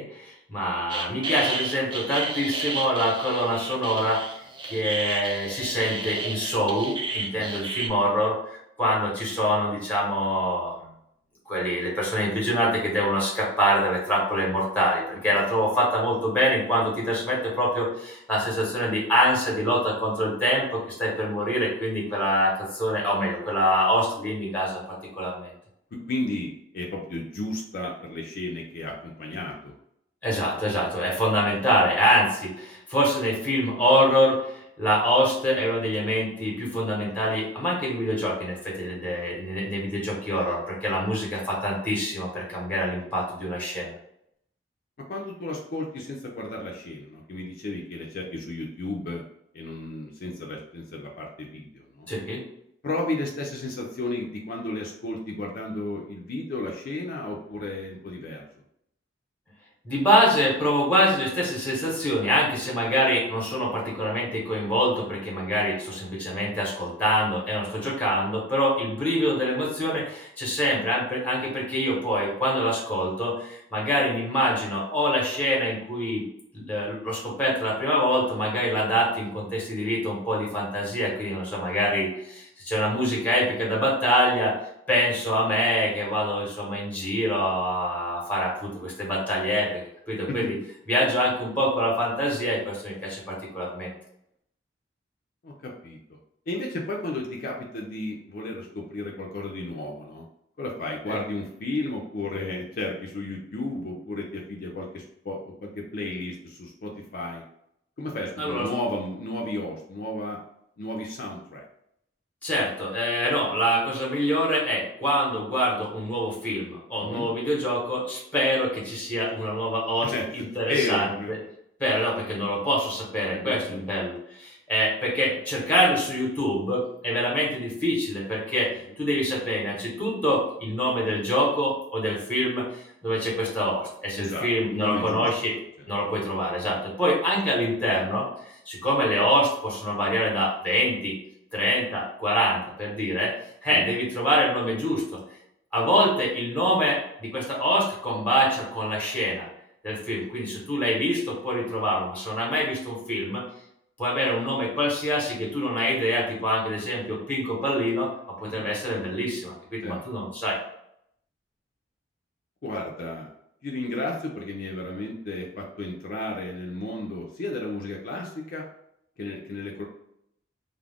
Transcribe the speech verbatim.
Ma mi piace ad esempio tantissimo la colonna sonora che si sente in Saw, intendo il film horror, quando ci sono, diciamo, quelli, le persone imprigionate che devono scappare dalle trappole mortali, perché la trovo fatta molto bene in quanto ti trasmette proprio la sensazione di ansia, di lotta contro il tempo, che stai per morire, e quindi quella canzone, o meglio, quella host lì mi gasa particolarmente. Qui quindi è proprio giusta per le scene che ha accompagnato. Esatto, esatto, è fondamentale, anzi, forse nei film horror la host è uno degli elementi più fondamentali, ma anche nei videogiochi in effetti, de- de- nei nei videogiochi horror, perché la musica fa tantissimo per cambiare l'impatto di una scena. Ma quando tu l'ascolti senza guardar la scena, no, che mi dicevi che le cerchi su YouTube e non senza la senza la parte video, no, Sì? provi le stesse sensazioni di quando le ascolti guardando il video, la scena, oppure è un po' diverso? Di base provo quasi le stesse sensazioni, anche se magari non sono particolarmente coinvolto perché magari sto semplicemente ascoltando e non sto giocando, però il brivido dell'emozione c'è sempre, anche anche perché io poi quando l'ascolto magari mi immagino o la scena in cui l- l'ho scoperta la prima volta, magari l'adatto in contesti di vita un po' di fantasia, quindi non so, magari se c'è una musica epica da battaglia penso a me che vado insomma in giro a fare appunto queste battaglie epiche, capito? Quindi viaggio anche un po' con la fantasia e questo mi piace particolarmente. Ho capito. E invece poi quando ti capita di voler scoprire qualcosa di nuovo, no, cosa fai? Okay? Guardi un film, oppure cerchi su YouTube, oppure ti affidi a qualche spo qualche playlist su Spotify? Come fai a scoprire Allora s nuova nuovi host, nuova nuovi soundtrack? Certo, ehm, no, la cosa migliore è quando guardo un nuovo film o un Mh-mh. nuovo videogioco, spero che ci sia una nuova host Eh, ci speri proprio. interessante, però no, perché non lo posso sapere, questo è il bello. Ehm, perché cercarlo su YouTube è veramente difficile, perché tu devi sapere innanzitutto il nome del gioco o del film dove c'è questa host, e se il Esatto, film il non lo nome giusto, conosci cer non lo puoi trovare, esatto. E poi anche all'interno, siccome le host possono variare da venti, trenta, quaranta per dire, eh, devi trovare il nome giusto. A volte il nome di questa host combacia con la scena del film, quindi se tu l'hai visto puoi ritrovarlo, ma se non hai mai visto un film può avere un nome qualsiasi che tu non hai idea, tipo anche ad esempio Pinco Pallino, ma potrebbe essere bellissimo, capito? Ma cer tu non lo sai. Guarda, ti ringrazio perché mi hai veramente fatto entrare nel mondo sia della musica classica che ne che nelle cor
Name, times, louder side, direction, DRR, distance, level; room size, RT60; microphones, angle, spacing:
voice 1, 0.0-4.2 4.6-10.9 11.5-24.8 25.1-25.5 30.2-43.9 52.1-52.4 59.8-76.2 76.5-84.6 84.9-89.8 90.1-90.5 90.9-93.9 101.1-101.2 108.4-108.7 112.4-121.4 121.8-135.5 135.9-141.1 141.5-143.3 143.6-145.2 145.7-149.5 149.8-153.4 154.0-158.1 158.4-160.6, equal, 10° left, -4 dB, 0.9 m, -25 dB
sound 1, 0.9-7.9, right 3 dB, 30° right, 0.3 m, -31 dB
voice 2, 25.9-26.5 26.7-29.7 45.1-49.2 49.5-52.1 52.8-58.4 90.3-90.6 95.4-96.0 96.5-100.2 100.6-107.4 108.0-110.4 110.8-111.6 117.0-117.3 120.0-121.3 123.3-123.8 134.2-135.2 143.7-143.8 158.4-158.6 159.8-160.0 162.6-163.3 163.6-168.7 169.2-169.8, left 2 dB, 55° left, 0 dB, 0.4 m, -33 dB
2.3 x 2.0 x 3.3 m, 0.74 s
head